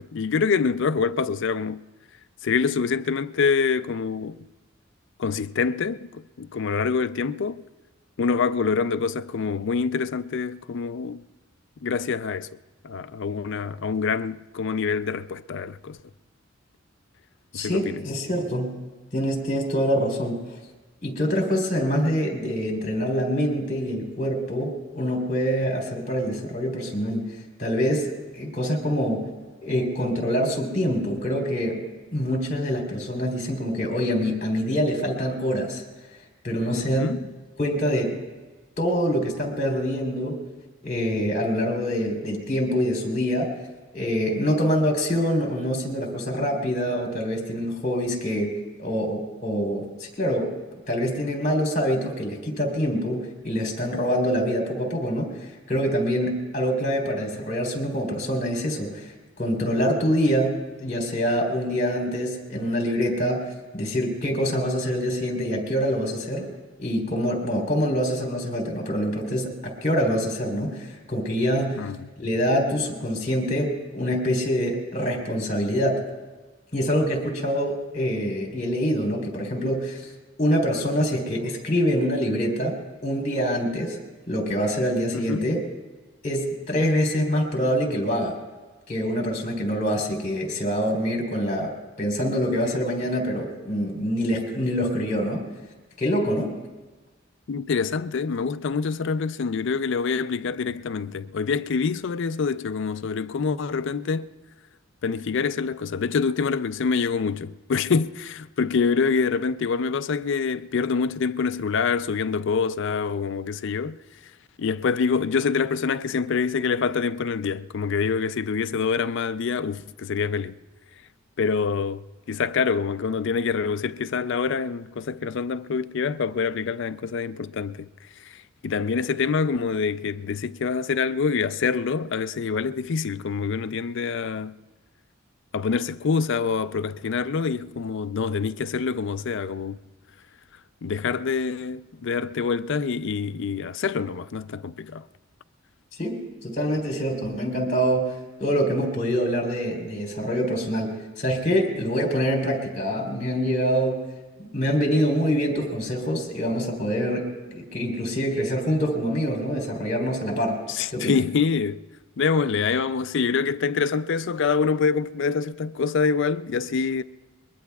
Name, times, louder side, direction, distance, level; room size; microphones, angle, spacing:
voice 1, 0.0-1.8 2.4-4.4 5.2-7.6 8.2-11.3 11.8-12.5 12.8-16.0 17.5-18.0 36.7-37.2 71.8-72.0 85.1-85.5 97.5-104.3 105.0-114.0 114.6-120.6 121.4-127.9 128.2-134.6 135.5-139.8 140.8-145.1 160.7-161.8 162.2-167.0, left 5 dB, 65° left, 0.4 m, -26 dB
voice 2, 17.5-18.7 19.1-20.6 21.0-27.2 27.6-29.2 29.6-31.8 32.1-35.8 36.4-37.1 37.6-38.1 38.8-40.4 40.8-43.5 43.9-48.5 48.8-50.5 50.9-59.1 59.4-66.5 66.8-71.9 72.2-76.0 76.7-80.0 80.4-82.8 83.0-84.0 84.3-85.6 86.2-88.3 88.9-95.5 96.0-96.5 146.0-148.1 148.4-154.0 154.4-160.6 160.9-161.1, equal, 40° left, 3.4 m, -25 dB
23.5 x 21.5 x 2.3 m
head